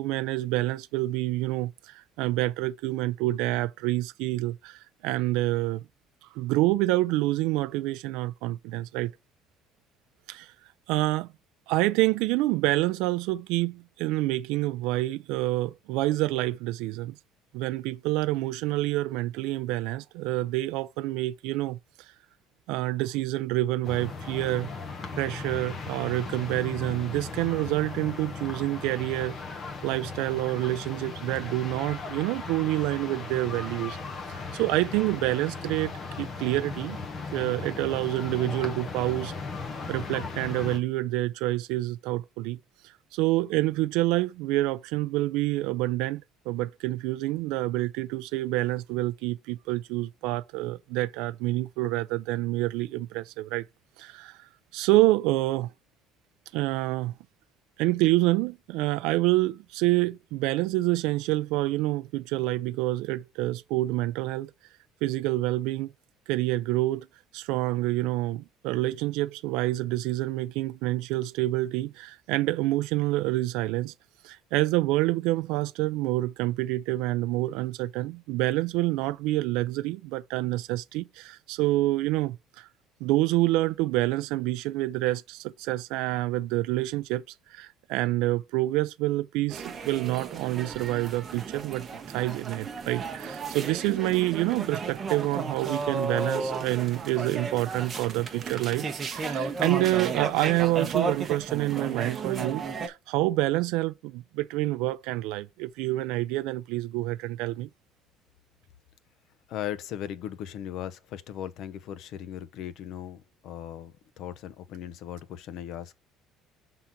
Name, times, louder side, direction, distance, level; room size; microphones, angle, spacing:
voice 1, 0.0-5.8 6.3-9.1 10.3-10.5 10.9-11.3 11.7-17.2 17.5-22.1 22.7-24.7 25.1-29.4 29.8-34.0 34.3-37.1 37.3-39.3 39.9-42.6 42.8-53.6 54.0-55.7 56.5-57.1 57.8-64.5 65.0-65.9 66.3-67.1 67.3-73.9 74.2-82.7 83.0-98.8 99.1-107.7, right 17 dB, 80° right, 0.3 m, -27 dB
sound 1, 23.8-40.8, left 4 dB, 25° left, 1.0 m, -37 dB
sound 2, 89.5-102.9, right 4 dB, 25° right, 0.9 m, -33 dB
voice 2, 109.5-115.9, left 10 dB, 50° left, 0.6 m, -38 dB
5.7 x 3.8 x 5.8 m
cardioid pair, 180°, 0 cm